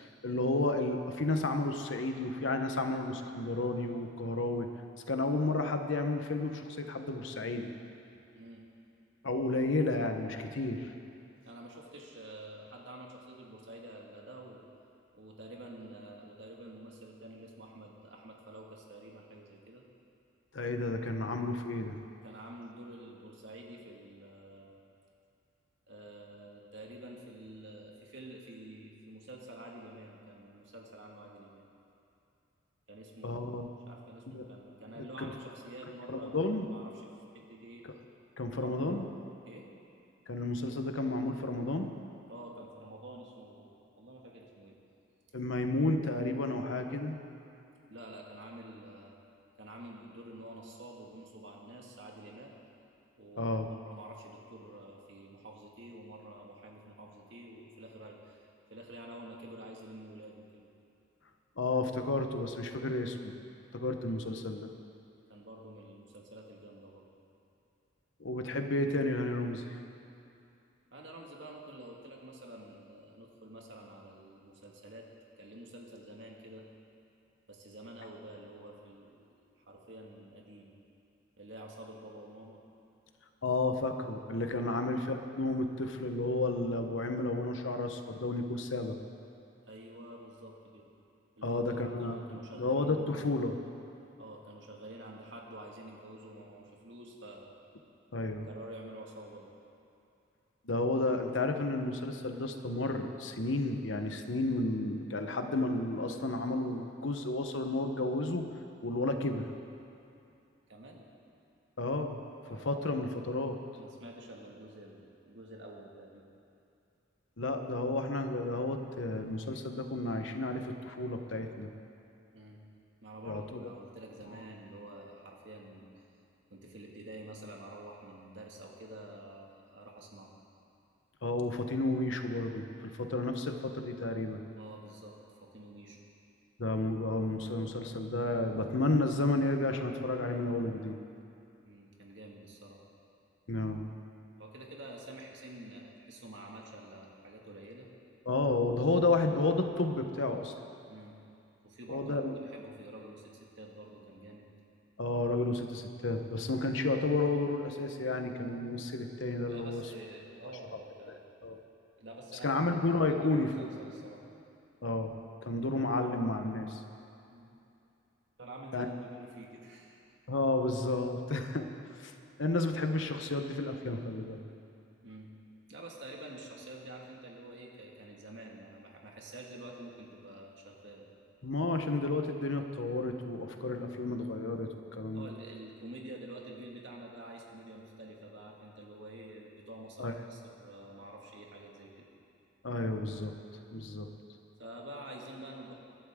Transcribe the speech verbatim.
اللي هو ال في ناس عملوا الصعيدي وفي ع ناس عملوا الإسكندراني والكهراوي، بس كان أول مرّة حد يعمل فيلم بشخصية حد بورسعيدي. إمم. أو قليلة يعني مش كتير. أنا ما شُفتش حد عمل شخصية البورسعيدي إلّا ده و وتقريبًا وتقريبًا الممثل التاني اللي اسمه أحمد أحمد فلوكس تقريبًا حاجة زي كده. ده إيه ده؟ ده كان عامله في إيه ده؟ كان عامل دور البورسعيدي في ال آآ تقريبًا في ال في فيل في في مسلسل عادل إمام، كان مسلسل عامله عادل إمام. كان اسمه آه. مش عارف كان اسمه كان كان اللي هو كان عامل شخصيات في مرّة ما رمضان؟ أعرفش في حتّة ك إيه. كان في رمضان؟ إيه؟ كان المسلسل ده كان معمول في رمضان؟ آه، كان في رمضان اسمه والله ما فاكر اسمه إيه. ميمون تقريبًا أو حاجة كده؟ لا، لأ، كان عامل كان عامل دور إن هو نصّاب وبينصب على الناس عادل إمام، ومرّة آه. ما أعرفش دكتور في محافظة إيه، ومرّة محامي في محافظة إيه، وفي الآخر هي في الآخر يعني أول ما كبر عايز يلِم ولاده وكده. آه افتكرته بس مش فاكر اسمه، افتكرت المسلسل ده. كان برضه من المسلسلات الجامدة برضه. وبتحب إيه تاني لهاني رمزي؟ هاني رمزي بقى ممكن لو قُلت لك مثلًا ندخل مثلًا على المسلسلات، كان ليه مسلسل زمان كده، بس زمان أوي بقى اللي هو في ال حرفيًا قديم، اللي هي عصابة بابا وماما. آه فاكره، اللي كان عامل فيها ابنهم الطفل اللي هو اللي أبو عين ملونة وشعره أصفر ده ونيكول سابا. أيوه بالضبط كده، اللي آه ده كان هو كانوا كانوا ده هو ده شغّالين الطفولة. آه، كانوا شغّالين عند حد وعايزين يتجوّزوا ومعهمش فلوس، أيوه. فقرروا يعملوا عصابة بقى. ده هو ده أنت عارف إن المسلسل ده استمر سنين، يعني سنين من يعني لحد ما ال أصلًا عملوا جزء وصلوا إن هو اتجوّزوا والولد كبر. كمان! آه، في فترة من الفترات. ما سمعتش إلا الجزء ال الجزء الأول تقريبًا. لأ، ده هو إحنا دهوّة المسلسل ده كنا عايشين عليه في الطفولة بتاعتنا. إمم. ما أنا برضه يعتبر. قُلت لك زمان اللي هو حرفيًا كنت في الابتدائي مثلًا أروّح من درس أو كده أروح أسمعه. آه، وفاطين وميشو برضه، في الفترة نفس الفترة دي تقريبًا. آه بالضبط، فاطين وميشو. ده م آه المس المسلسل ده باتمنى الزمن يرجع عشان أتفرّج عليه من أول وجديد. إمم، كان جامد الصراحة. آه. هو كده، كده سامح حسين تحسّه ما عملش إلا حاجات قليلة. آه، ده هو ده واحد هو ده الtop بتاعه أصلًا. إمم. وفي هو برضه ده كنت ال باحبه في راجل وست ستات برضه كان جامد. آه، راجل وست ستات، بس ما كانش يعتبر هو دوره الأساسي يعني، كان الممثل التاني ده اللي لأ هو بس اسمه أشرف آه، ك آه. لأ بس بس كان عمل عمل دور عمل أيقوني فيه. مسلسل الصراحة. آه، كان دوره معلّم مع الناس. إمم. كان عامل زي يعني النمر فيه كده. آه بالضبط. الناس بتحب الشخصيات دي في الأفلام خلّي بالك. إمم. لأ بس تقريبًا الشخصيات دي عارف أنت اللي هو إيه، ك كانت زمان ما ما ما أحسّهاش دلوقتي ممكن تبقى شغّالة. ما هو عشان دلوقتي الدنيا اتطوّرت وأفكار الأفلام اتغيّرت والكلام آه، ده. ال الكوميديا دلوقتي الجيل بتاعنا بقى عايز كوميديا مختلفة بقى، عارف أنت اللي هو إيه، بتوع مسرح أيوه. مصر ما أعرفش إيه، حاجات زي كده. أيوه بالضبط، بالضبط. فبقى عايزين بقى نبقى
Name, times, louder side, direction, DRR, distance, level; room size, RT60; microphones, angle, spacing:
voice 1, 0.2-4.7 5.1-7.7 9.2-10.9 20.5-22.0 33.2-33.7 34.3-34.5 35.2-35.3 36.1-36.7 38.4-39.0 40.3-41.9 45.3-47.2 53.4-53.7 61.6-63.3 63.7-64.7 68.2-69.6 83.4-89.0 91.4-92.2 92.5-93.6 98.1-98.5 100.6-108.4 108.8-109.5 111.8-112.2 112.5-113.6 117.4-121.7 123.3-123.6 131.2-134.4 136.6-141.0 143.5-143.8 148.3-150.5 151.9-152.3 155.0-159.8 161.4-161.6 162.4-163.7 164.8-165.1 165.4-166.8 168.7-168.9 170.3-171.7 172.0-172.1 172.4-174.4 181.4-184.7 185.0-185.3 190.0-190.1 192.6-193.3 193.7-194.1, left 2 dB, 75° left, 6 dB, 1.0 m, -32 dB
voice 2, 8.1-8.6 11.4-14.7 15.1-19.8 22.2-24.7 25.9-31.6 32.9-37.9 38.5-39.1 39.5-39.7 42.3-44.8 47.9-49.1 49.6-52.5 53.2-60.6 64.1-64.2 65.3-67.0 70.9-75.1 75.4-76.7 77.5-79.3 79.6-80.7 81.4-82.6 84.6-84.8 89.7-90.9 91.4-93.4 94.2-97.5 98.5-99.5 110.7-111.1 112.5-113.1 113.8-116.3 122.3-122.6 123.0-126.0 126.5-130.3 134.6-136.0 141.7-142.8 144.4-147.9 150.9-151.2 151.6-154.5 159.5-161.3 162.0-164.2 167.3-167.6 168.4-170.1 175.0-175.3 175.7-181.1 183.7-184.0 185.1-192.1 194.6-195.7, right 1 dB, 65° right, -1 dB, 2.0 m, -49 dB
22.5 x 12.0 x 3.7 m, 2.6 s
head